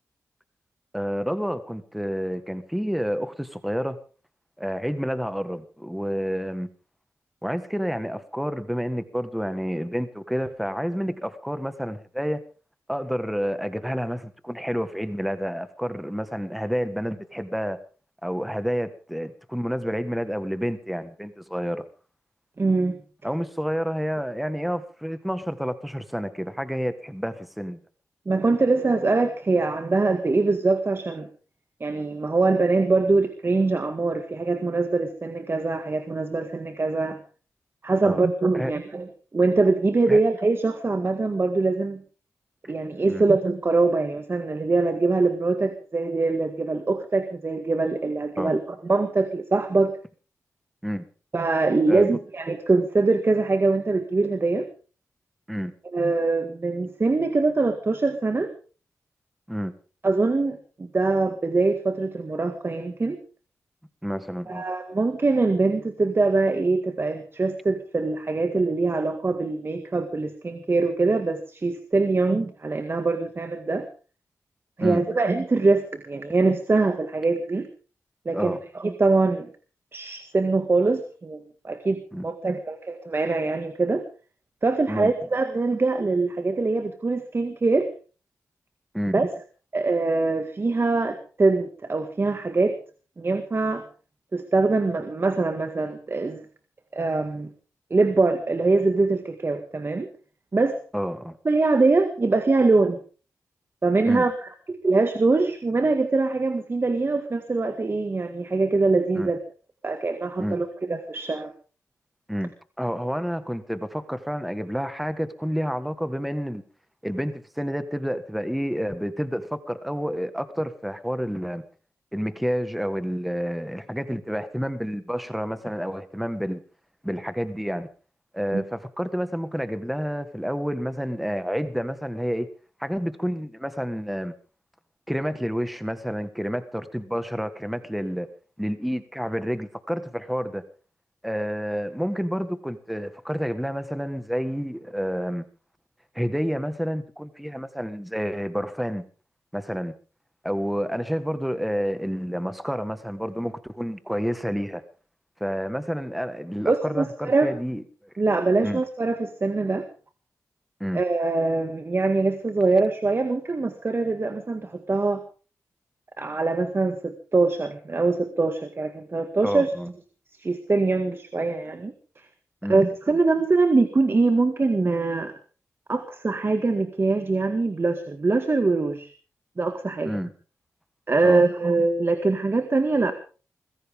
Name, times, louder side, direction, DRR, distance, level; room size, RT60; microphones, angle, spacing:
voice 1, 0.9-4.0 4.6-6.7 7.4-12.4 12.9-17.8 18.2-21.8 23.2-27.8 38.0-38.3 38.5-38.7 40.1-40.2 42.6-42.7 43.1-43.2 48.3-48.5 50.8-51.0 51.9-52.2 55.5-55.7 59.5-59.7 64.0-64.6 74.8-75.0 78.3-78.6 82.1-82.2 84.9-85.1 88.9-89.2 100.9-101.4 104.0-104.3 109.1-109.3 110.4-110.6 112.3-112.5 112.8-116.6 117.0-121.6 122.1-126.6 127.0-127.9 128.3-132.5 132.8-134.3 135.1-138.3 138.6-140.6 141.2-145.4 146.1-149.0 149.5-149.9 150.4-154.8 155.4-158.1 158.6-158.8 160.8-161.0 169.4-169.9 172.6-172.8 180.0-180.3 181.2-181.4, equal, ahead, 11 dB, 1.6 m, -29 dB
voice 2, 22.6-23.0 28.3-31.3 31.8-37.2 37.8-39.1 39.3-42.0 42.7-48.6 48.9-50.0 51.3-54.7 55.9-58.5 60.0-63.2 64.5-73.9 74.8-77.7 78.3-79.5 79.9-84.0 84.6-87.9 89.1-89.3 89.7-92.8 93.2-93.8 94.3-96.5 96.9-97.5 97.9-100.1 100.5-100.8 101.5-103.0 103.8-109.4 109.8-111.5 128.5-128.6 156.7-157.5 158.2-159.9 160.9-165.2 166.2-169.7 170.4-171.9 172.7-175.3 175.9-179.1 179.6-180.1 181.1-183.1, right 3 dB, 45° right, 8 dB, 1.9 m, -23 dB
22.0 x 16.0 x 3.7 m, 0.38 s
cardioid pair, 60°, 6 cm